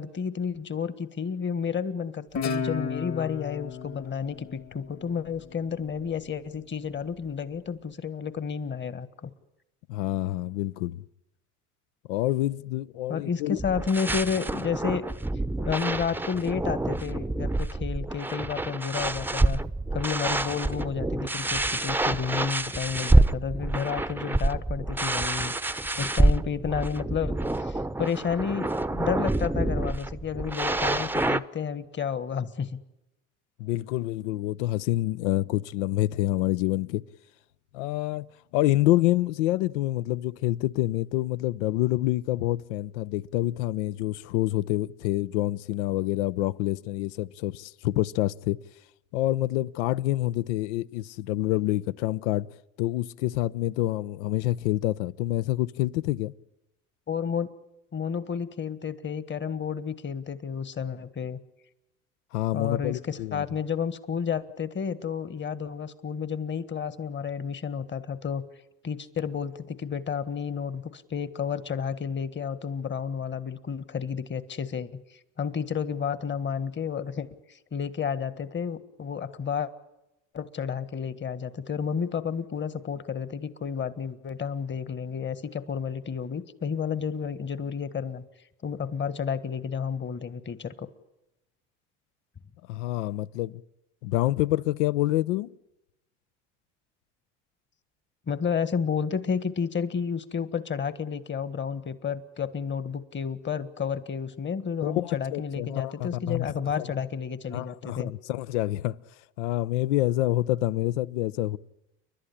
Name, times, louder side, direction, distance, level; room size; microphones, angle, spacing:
voice 1, 0.0-9.3 13.1-15.1 15.6-19.6 19.9-32.8 57.1-57.5 57.9-61.4 62.5-68.4 68.8-74.9 75.4-79.7 80.3-88.2 88.6-90.9 98.3-108.1, left 6 dB, 30° left, 1.6 m, -31 dB
Guitar, 2.3-5.6, left 6 dB, 45° left, 2.2 m, -33 dB
voice 2, 9.9-11.0 12.1-13.6 33.6-37.0 37.7-38.2 38.5-48.6 49.1-52.5 52.8-56.3 62.3-63.4 92.7-93.6 94.0-95.5 104.8-106.5 106.8-106.9 107.5-109.0 109.4-111.6, left 16 dB, 75° left, 0.7 m, -27 dB
sound 1, 13.6-31.4, right 2 dB, 5° right, 0.8 m, -27 dB
30.0 x 11.5 x 10.0 m
hypercardioid pair, 75°, 36 cm